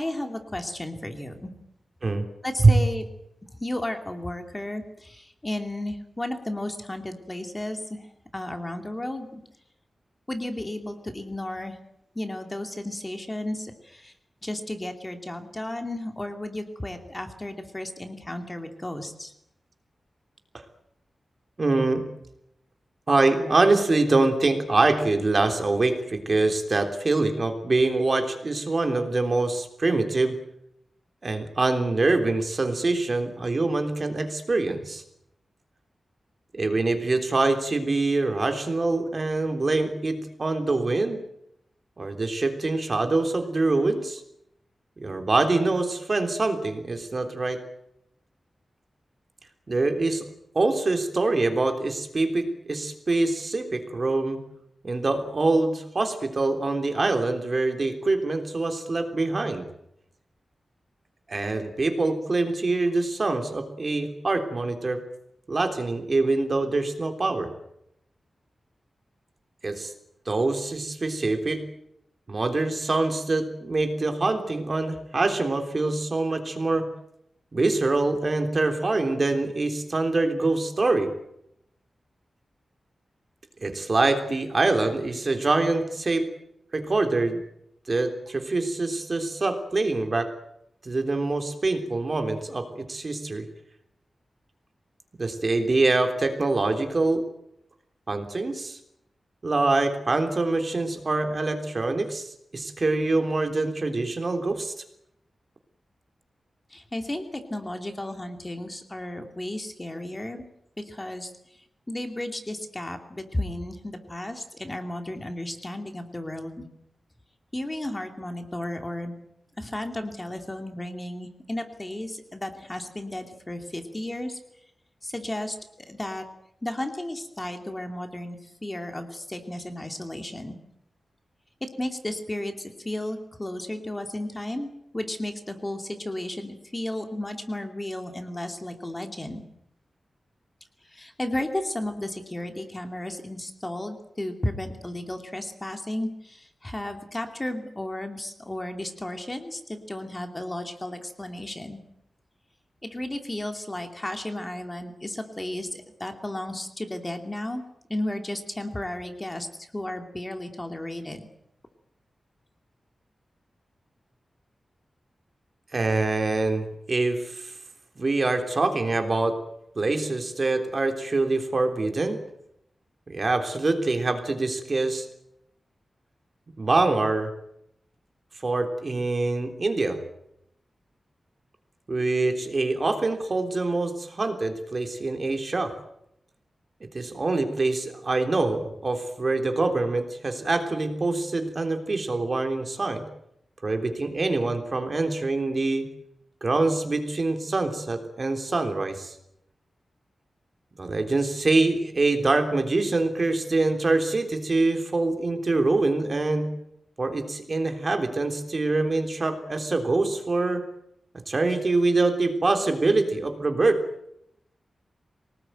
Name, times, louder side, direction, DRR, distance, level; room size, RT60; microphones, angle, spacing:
voice 1, 0.0-1.5 2.4-3.0 3.6-8.1 8.3-9.4 10.3-11.8 12.1-14.1 14.4-19.3 106.7-110.4 110.8-111.3 111.9-116.6 117.5-119.1 119.6-124.4 125.0-126.2 126.6-130.6 131.6-139.4 140.9-151.8 152.8-157.6 157.9-159.5 159.7-161.3, left 1 dB, 15° left, 5 dB, 2.6 m, -33 dB
voice 2, 21.6-22.0 23.1-30.3 31.2-35.0 36.5-41.2 42.0-44.2 45.0-47.6 49.7-50.2 50.5-54.4 54.8-59.7 61.3-65.0 65.5-67.5 69.6-69.9 70.3-71.6 72.3-76.9 77.5-81.1 83.6-86.2 86.7-87.4 87.9-90.3 90.8-93.5 95.2-97.2 98.1-98.8 99.4-104.7 165.7-167.5 168.0-169.3 169.7-172.2 173.1-175.1 176.6-177.3 178.4-180.0 181.9-185.7 186.9-193.0 193.6-195.9 196.4-199.1 200.8-206.5 207.0-210.6 211.3-213.8, right 3 dB, 40° right, 6 dB, 3.4 m, -24 dB
24.5 x 19.5 x 9.2 m, 0.77 s
wide cardioid pair, 140°, 0 cm